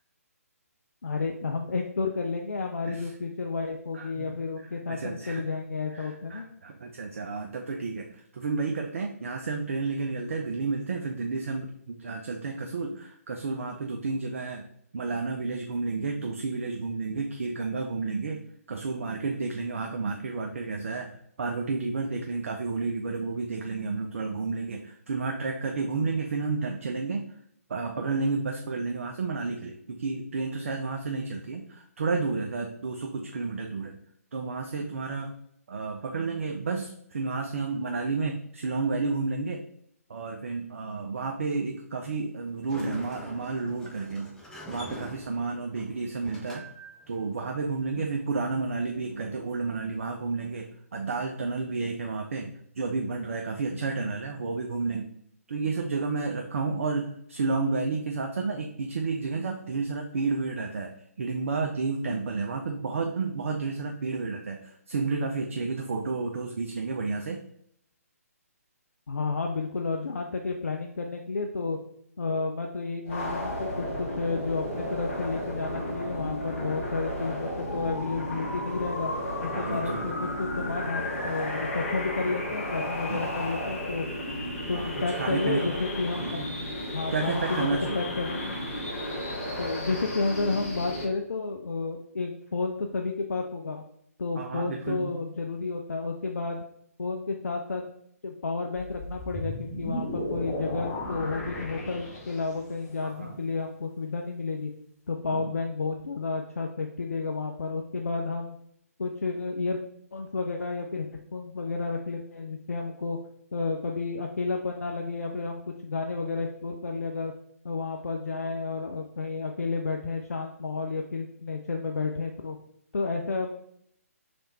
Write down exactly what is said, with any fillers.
अरे हम एक्सप्लोर कर लेंगे, हमारी जो फ्यूचर वाइफ होगी या फिर उनके साथ अच्छा हम चले अच्छा। जाएंगे, ऐसा होता है ना। अच्छा अच्छा, हाँ, तब तो ठीक है। तो फिर वही करते हैं, यहाँ से हम ट्रेन लेके निकलते हैं, दिल्ली मिलते हैं, फिर दिल्ली से हम जहाँ चलते हैं कसूल। कसूल वहाँ पे दो तीन जगह है। मलाना विलेज घूम लेंगे, तोसी विलेज घूम लेंगे, खीर गंगा घूम लेंगे। कसूल मार्केट देख लेंगे, वहाँ का मार्केट वार्केट कैसा है। पार्वती रिवर देख लेंगे, काफ़ी होली रिवर है, वो भी देख लेंगे हम लोग, थोड़ा घूम लेंगे। फिर वहाँ ट्रैक करके घूम लेंगे, फिर हम तक चलेंगे। प- पकड़ लेंगे, बस पकड़ लेंगे वहाँ से मनाली के लिए, क्योंकि ट्रेन तो शायद वहाँ से नहीं चलती है। थोड़ा ही दूर है, शायद दो सौ कुछ किलोमीटर दूर है। तो वहाँ से तुम्हारा अ, पकड़ लेंगे बस। फिर वहाँ से हम मनाली में शिलोंग वैली घूम लेंगे। और फिर अ, वहाँ पे एक काफ़ी रोड है, मा, माल रोड करके, वहाँ पे काफ़ी सामान और बेकरी ये सब मिलता है। तो वहाँ पे घूम लेंगे। फिर पुराना मनाली भी एक कहते हैं, ओल्ड मनाली, वहाँ घूम लेंगे। अताल टनल भी एक है वहाँ पे, जो अभी बन रहा है, काफ़ी अच्छा टनल है, वो भी घूम लेंगे। तो ये सब जगह मैं रखा हूँ। और शिलोंग वैली के साथ साथ ना एक पीछे भी एक जगह है जहाँ ढेर सारा पेड़ वेड़ रहता है, हिडिंबा देव टेम्पल है वहाँ पे, बहुत बहुत ढेर सारा पेड़ वेड़ रहता है। सीनरी काफी अच्छी रहेगी, तो फोटो वोटोज खींच लेंगे बढ़िया से। हाँ हाँ बिल्कुल। और जहाँ तक है प्लानिंग करने के लिए, तो अ, मैं तो यही बोलूँगा कि कुछ कुछ जो अपने तरफ से लेकर जाना चाहिए। वहाँ पर बहुत सारे सिलेंडर को तो अवेलेबिलिटी नहीं रहेगा, इसके कारण से कुछ कुछ सामान आप अ, इकट्ठा भी कर लेते हैं, पैकिंग वगैरह कर लेते हैं। तो कुछ कुछ पैक कर खाने ले, पीने जैसे कि हम, हाँ, क्या क्या खाने पैक पीने करना का तो पैक चाहिए। कर लेंगे। तो जैसे कि अगर हम बात करें तो अ, एक फ़ोन तो सभी के पास होगा, तो हाँ हाँ फ़ोन बिल्कुल बिल्कुल। तो ज़रूरी होता है। उसके बाद फ़ोन के साथ साथ पावर बैंक रखना पड़ेगा, क्योंकि वहाँ पर कोई जगह तो होगी नहीं, होटल के अलावा कहीं हाँ चार्जिंग के हाँ लिए हमको सुविधा नहीं मिलेगी। तो पावर हाँ बैंक बहुत ज़्यादा अच्छा सेफ्टी देगा वहाँ पर। उसके बाद हम कुछ ईयरफोन्स वगैरह या फिर हेडफोन्स वगैरह रख लेते हैं, जिससे हमको अ, कभी अकेलापन ना लगे, या फिर हम कुछ गाने वगैरह एक्सप्लोर कर ले अगर वहाँ पर जाएं और अ, कहीं अकेले बैठे हैं शांत माहौल या फिर नेचर में बैठे हैं, तो तो ऐसा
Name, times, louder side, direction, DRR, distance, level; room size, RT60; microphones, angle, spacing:
voice 1, 1.0-6.5 69.1-71.8 72.2-79.1 79.4-84.1 84.7-86.4 86.9-88.6 89.6-93.8 94.2-96.6 97.0-97.8 98.2-104.7 105.1-108.6 109.0-109.8 110.1-113.2 113.5-117.3 117.6-122.6 122.9-123.5, left 4 dB, 70° left, 3 dB, 0.5 m, -31 dB
voice 2, 2.8-3.3 3.9-4.4 4.9-5.4 5.9-14.6 14.9-18.4 18.7-27.4 27.7-34.0 34.3-35.3 35.7-39.6 40.1-44.3 44.7-46.6 47.1-55.1 55.5-67.4 79.5-80.1 83.1-83.3 84.7-84.9 85.1-85.7 86.2-86.5 87.1-88.0 94.3-95.2 103.0-103.4 105.3-105.6, right 4 dB, 55° right, 3 dB, 0.5 m, -31 dB
Sliding door, 42.5-50.0, equal, 5° left, 0.6 m, -47 dB
sound 1, 73.0-91.0, left 1 dB, 45° left, 1.4 m, -33 dB
sound 2, 98.8-102.7, left 1 dB, 25° left, 1.2 m, -35 dB
3.4 x 3.3 x 4.0 m, 0.70 s
figure-of-eight pair, 135°, 8 cm